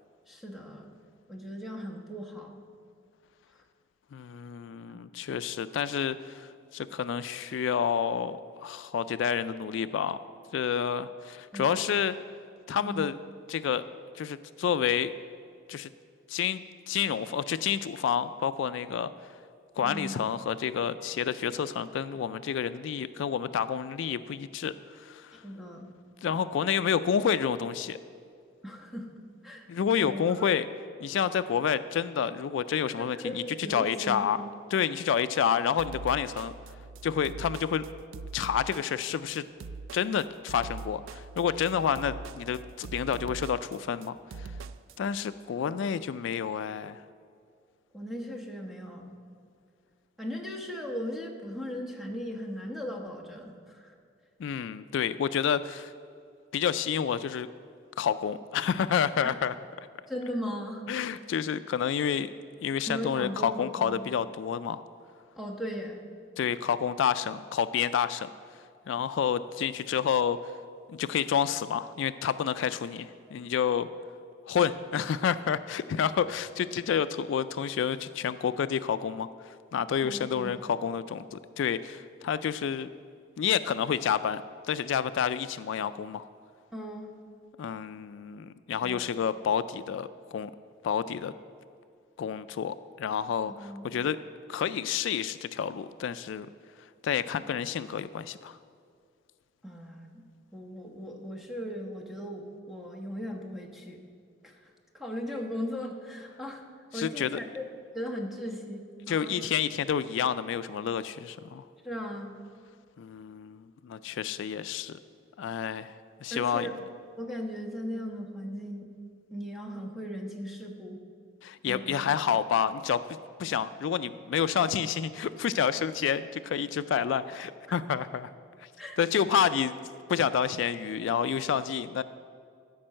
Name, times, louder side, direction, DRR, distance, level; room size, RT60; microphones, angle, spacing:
voice 1, 0.3-0.9 1.3-2.6 4.9-5.0 11.5-11.9 12.8-13.1 19.8-20.2 25.3-25.9 28.6-29.1 29.4-29.7 30.0-30.2 33.1-34.3 45.7-46.0 47.9-49.1 50.2-53.9 59.2-59.3 60.1-60.8 62.9-64.1 65.4-66.0 80.0-80.6 86.7-87.1 88.8-89.1 93.5-93.9 99.6-100.2 100.5-104.0 104.4-104.6 104.9-106.6 106.9-107.6 107.9-109.3 111.8-112.3 116.3-116.8 117.2-118.9 119.3-121.0 121.6-122.2 127.7-127.8 128.8-129.0, equal, ahead, 0 dB, 1.1 m, -38 dB
voice 2, 4.1-10.2 10.5-12.2 12.7-13.2 13.5-13.8 14.1-15.1 15.7-15.9 16.3-19.1 19.8-24.7 25.0-25.4 26.2-28.0 29.7-30.7 31.0-33.4 33.7-34.4 34.7-36.5 37.0-37.8 38.3-39.4 39.9-44.5 45.0-47.0 54.4-55.9 56.5-57.5 58.0-59.5 60.9-62.3 62.6-64.8 66.4-68.3 68.9-70.4 70.9-73.9 74.5-82.9 83.4-84.4 84.7-86.3 87.6-90.5 90.8-91.3 92.2-94.2 94.5-96.5 97.0-98.6 106.9-107.4 109.1-111.6 113.0-115.0 115.4-115.9 116.2-116.7 121.4-123.0 123.4-128.3 129.0-129.7 130.1-132.0, left 8 dB, 70° left, 14 dB, 0.3 m, -29 dB
sound 1, 35.8-45.0, right 4 dB, 80° right, 0.3 m, -43 dB
13.0 x 5.4 x 7.6 m, 2.3 s
head